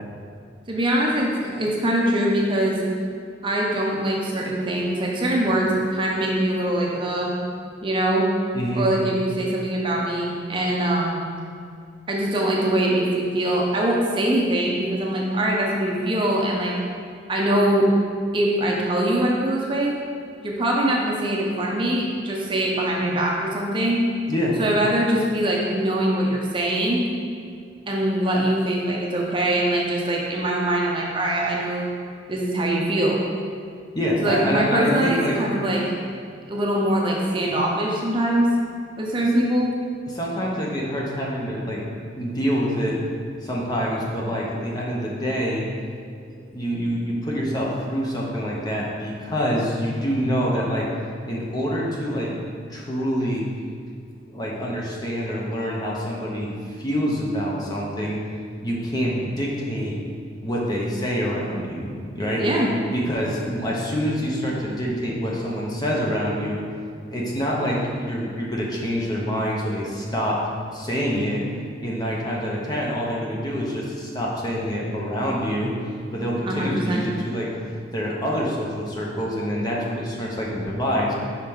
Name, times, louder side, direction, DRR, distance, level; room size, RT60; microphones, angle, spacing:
voice 1, 0.7-2.8 3.4-7.3 7.8-8.3 8.7-11.2 12.1-16.7 17.3-17.9 18.3-19.9 20.4-24.0 24.6-27.0 27.9-31.9 32.3-33.2 34.2-35.8 36.5-38.5 39.0-39.7 62.4-62.7 76.4-77.0, right 1 dB, 25° right, -2 dB, 0.6 m, -23 dB
voice 2, 8.5-8.9 24.3-24.6 33.9-35.4 39.2-39.3 40.1-41.8 42.2-43.0 43.4-45.6 46.5-50.9 51.3-52.3 52.7-53.5 54.3-58.2 58.6-59.9 60.4-62.4 62.9-66.6 67.1-70.4 70.7-71.5 71.8-75.7 76.1-77.5 77.9-81.1, equal, 20° left, -3 dB, 0.8 m, -26 dB
5.6 x 4.7 x 3.6 m, 2.3 s
head